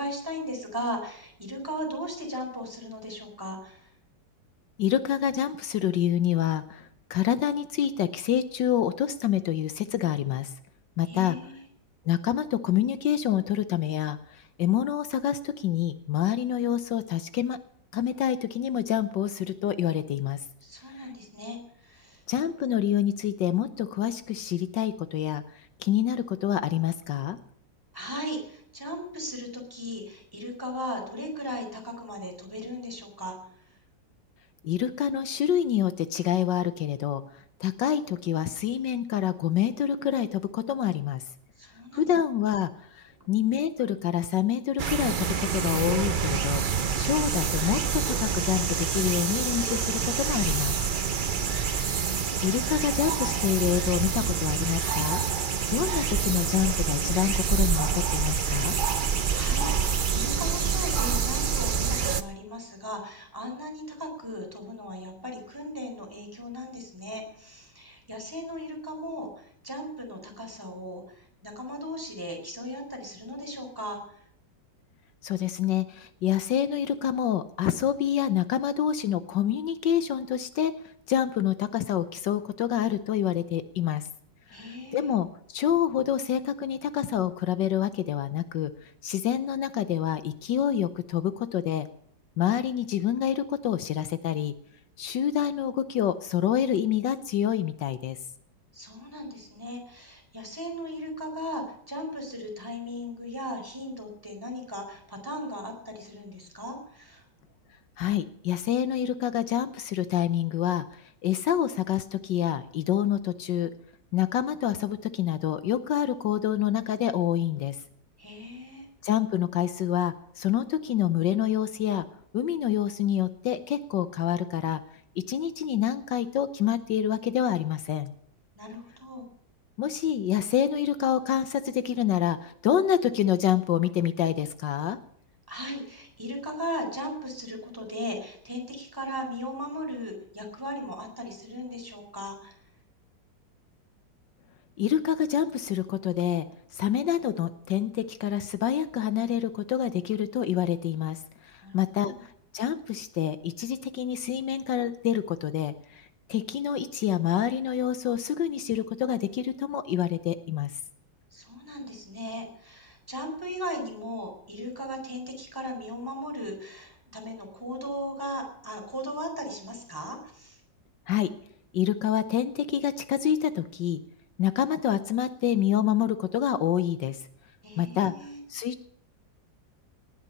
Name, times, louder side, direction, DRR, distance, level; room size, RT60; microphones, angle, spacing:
voice 1, 0.0-3.9 11.0-11.6 20.6-21.6 21.8-22.2 27.9-33.4 41.6-42.1 51.1-51.5 59.3-74.0 84.5-85.1 98.7-107.2 118.2-118.9 128.6-129.2 135.5-142.5 151.6-152.2 161.3-170.6 177.6-178.4, equal, 10° right, 2 dB, 4.3 m, -37 dB
voice 2, 4.8-10.5 11.0-11.4 12.1-14.2 14.6-17.6 17.9-20.4 20.9-21.0 22.3-25.4 25.8-27.4 34.6-37.2 37.6-41.2 41.9-46.6 46.9-50.8 52.4-58.8 75.2-80.7 81.1-84.0 84.6-91.9 92.4-94.5 95.0-98.2 108.0-110.8 111.2-113.7 114.1-117.8 119.0-122.0 122.3-124.8 125.2-128.1 129.8-135.0 144.8-146.5 146.7-152.1 152.5-160.7 171.1-171.3 171.7-174.0 174.4-177.2 177.8-178.1 178.5-178.8, left 10 dB, 75° left, 13 dB, 1.5 m, -27 dB
sound 1, 44.8-62.2, right 6 dB, 60° right, 0.5 m, -27 dB
19.0 x 10.0 x 5.6 m, 0.68 s
omnidirectional pair, 2.0 m